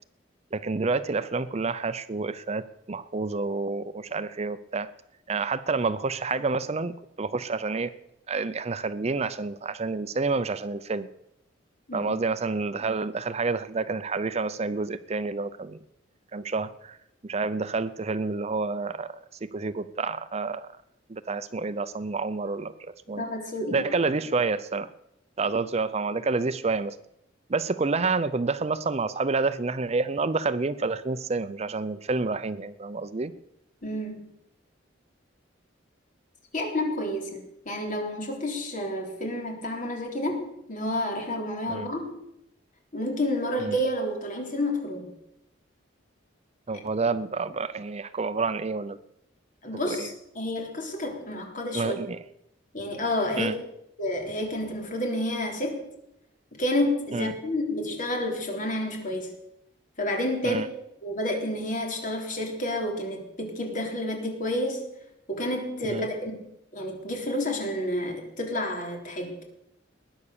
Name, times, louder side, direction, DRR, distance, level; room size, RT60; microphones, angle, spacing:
voice 1, 0.5-4.9 5.3-7.9 8.3-11.1 11.9-15.8 16.3-17.0 17.2-19.1 19.5-20.7 21.1-23.3 23.7-24.9 25.4-27.0 27.5-33.3 41.7-41.9 43.6-43.8 46.7-49.0 50.0-50.1 51.7-52.2 53.4-53.5 57.1-57.3 60.4-60.7 65.9-66.1, right 4 dB, 35° right, 14 dB, 0.5 m, -29 dB
voice 2, 23.2-23.9 33.8-34.2 36.5-42.2 42.9-45.1 49.6-52.0 52.7-53.5 54.0-55.8 56.6-59.3 60.0-60.7 61.0-64.8 65.3-66.3 66.7-69.4, left 1 dB, 45° left, 2 dB, 3.7 m, -30 dB
20.0 x 9.9 x 6.8 m, 0.80 s
head